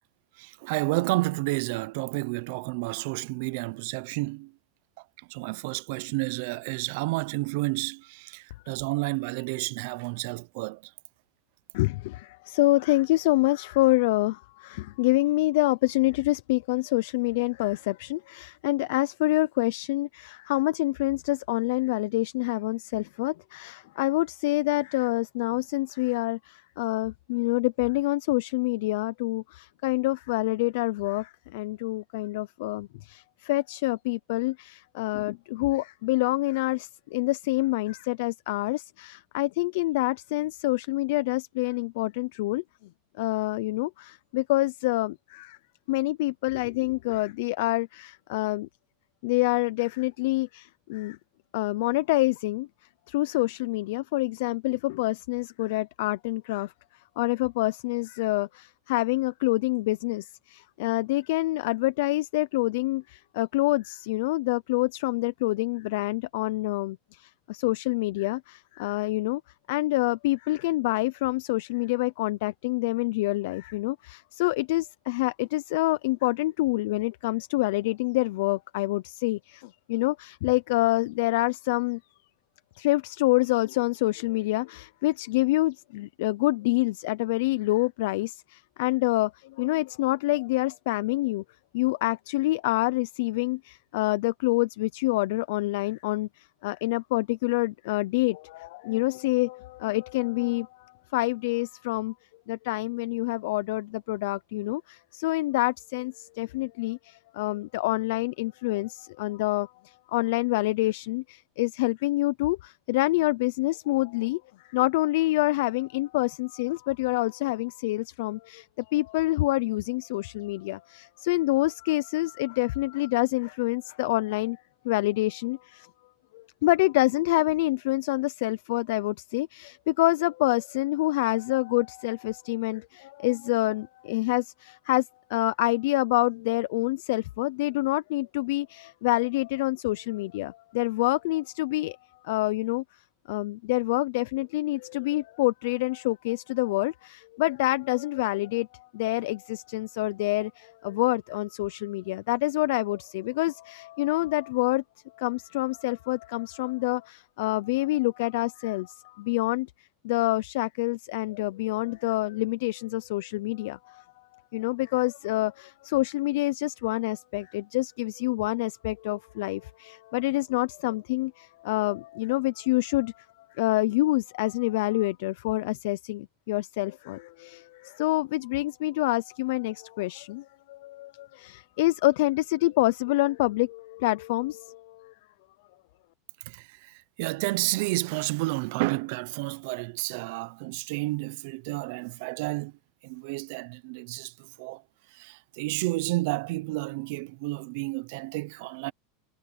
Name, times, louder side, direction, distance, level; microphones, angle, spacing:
voice 1, 0.4-4.5 5.3-10.8 186.5-186.7 187.2-192.7 193.0-194.3 194.6-194.8 195.2-198.9, right 22 dB, 50° right, 0.6 m, -30 dB
voice 2, 11.7-42.6 43.2-45.6 45.9-48.7 49.2-51.2 51.5-52.7 53.1-56.7 57.2-69.4 69.7-82.0 82.7-91.4 91.7-102.1 102.5-114.4 114.7-124.6 124.8-125.9 126.3-142.0 142.2-142.8 143.3-154.8 155.1-159.7 160.0-164.0 164.5-173.2 173.6-185.1, left 19 dB, 55° left, 0.5 m, -27 dB
supercardioid pair, 175°, 0 cm